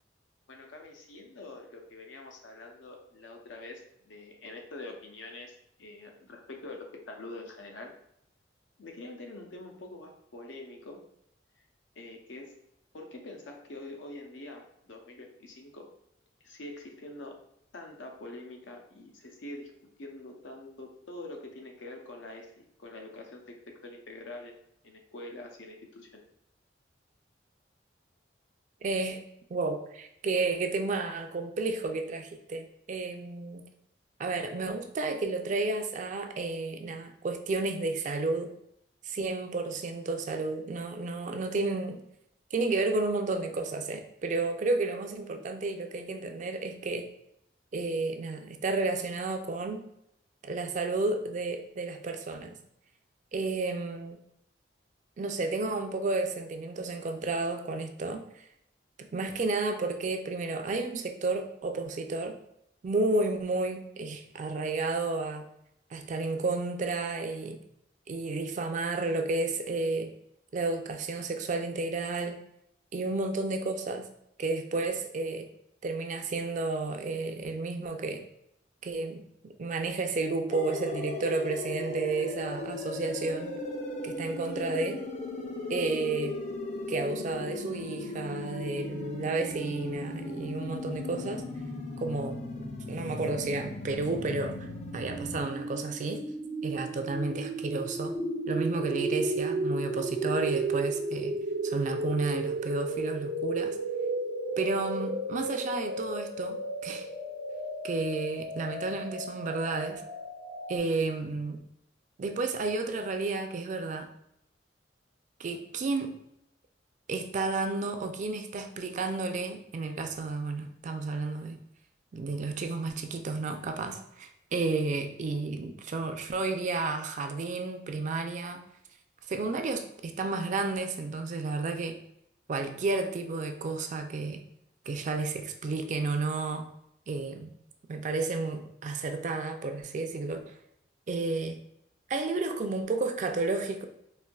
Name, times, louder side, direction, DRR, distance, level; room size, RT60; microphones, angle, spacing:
voice 1, 0.5-7.9 8.8-11.0 12.0-12.6 12.9-15.9 16.4-17.4 17.7-19.7 20.0-23.6 23.8-24.5 24.8-26.2, left 2 dB, 90° left, 2 dB, 0.6 m, -45 dB
voice 2, 28.8-29.2 29.5-33.6 34.2-38.5 39.0-42.0 42.5-47.1 47.7-49.9 50.4-52.6 53.3-54.2 55.2-58.5 59.0-62.4 62.8-65.5 65.9-67.6 68.1-70.1 70.5-72.4 72.9-74.1 74.4-75.5 75.8-78.3 78.8-83.6 84.0-85.0 85.7-86.4 86.9-91.5 92.0-92.4 92.9-94.7 94.9-96.2 96.6-98.2 98.5-101.4 101.6-103.8 104.6-107.1 107.8-110.0 110.7-111.6 112.2-114.1 115.4-116.2 117.1-121.6 122.1-128.6 129.3-132.0 132.5-134.4 134.9-136.7 137.1-137.5 137.9-140.5 141.1-141.6 142.1-143.8, right 3 dB, 40° right, 6 dB, 0.4 m, -32 dB
sound 1, 80.5-95.4, left 2 dB, 40° left, 0.4 m, -37 dB
sound 2, 91.7-110.8, right 2 dB, 85° right, 0.8 m, -34 dB
4.2 x 2.5 x 2.3 m, 0.76 s
head